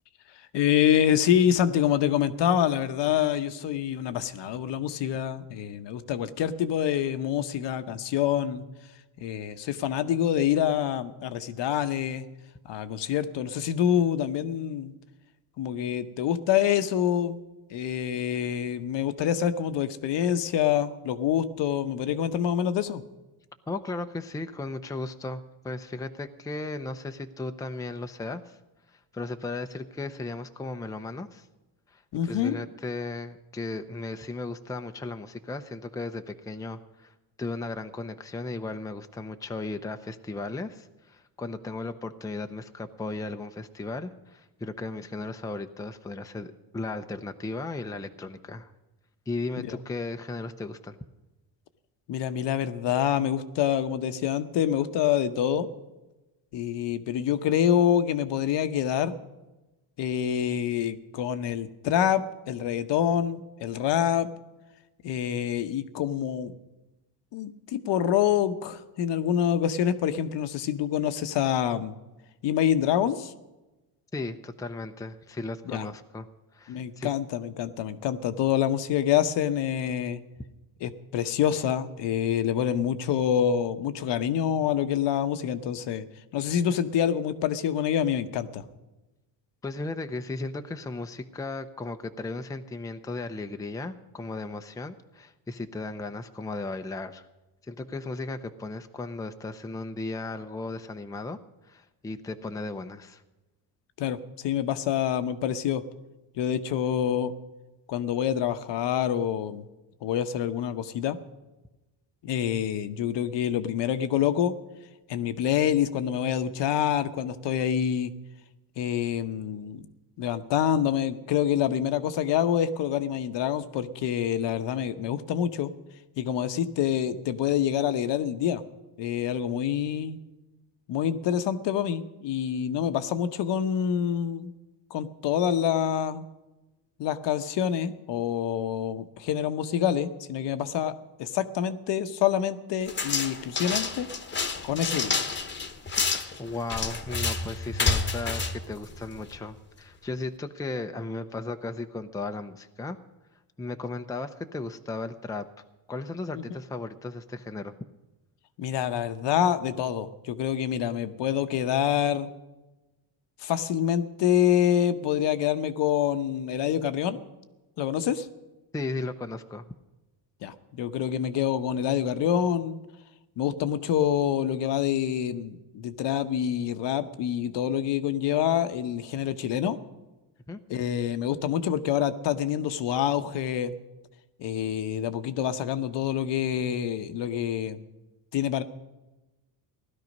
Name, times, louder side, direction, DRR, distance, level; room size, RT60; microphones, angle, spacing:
voice 1, 0.5-8.6 9.2-12.3 12.6-14.9 15.6-17.4 17.7-23.0 32.1-32.6 49.6-49.8 52.1-55.7 56.5-59.1 60.0-64.3 65.0-66.5 67.3-71.9 72.4-73.3 75.7-75.8 76.7-80.2 80.8-86.1 86.3-88.6 104.0-105.8 106.4-107.3 107.9-109.6 110.0-111.2 112.2-114.5 115.1-118.1 118.8-119.8 120.2-125.7 126.2-128.6 129.0-130.2 130.9-134.5 134.9-136.2 137.0-144.1 144.6-145.2 156.3-156.4 158.6-162.3 163.4-167.2 167.8-168.3 170.4-172.8 173.4-179.8 180.7-183.7 184.4-187.8 188.3-188.6, left 10 dB, 60° left, 10 dB, 1.0 m, -26 dB
voice 2, 23.7-28.6 28.9-31.5 31.9-48.7 49.3-51.0 74.1-76.3 76.5-77.1 89.6-97.3 97.6-101.4 101.6-103.2 146.2-153.0 153.6-155.5 155.9-157.7 168.7-169.7 180.5-180.6, left 3 dB, 5° left, 7 dB, 0.6 m, -36 dB
sound 1, 142.9-149.4, left 4 dB, 25° left, 1.1 m, -29 dB
16.5 x 12.0 x 5.3 m, 1.1 s
cardioid pair, 105°, 48 cm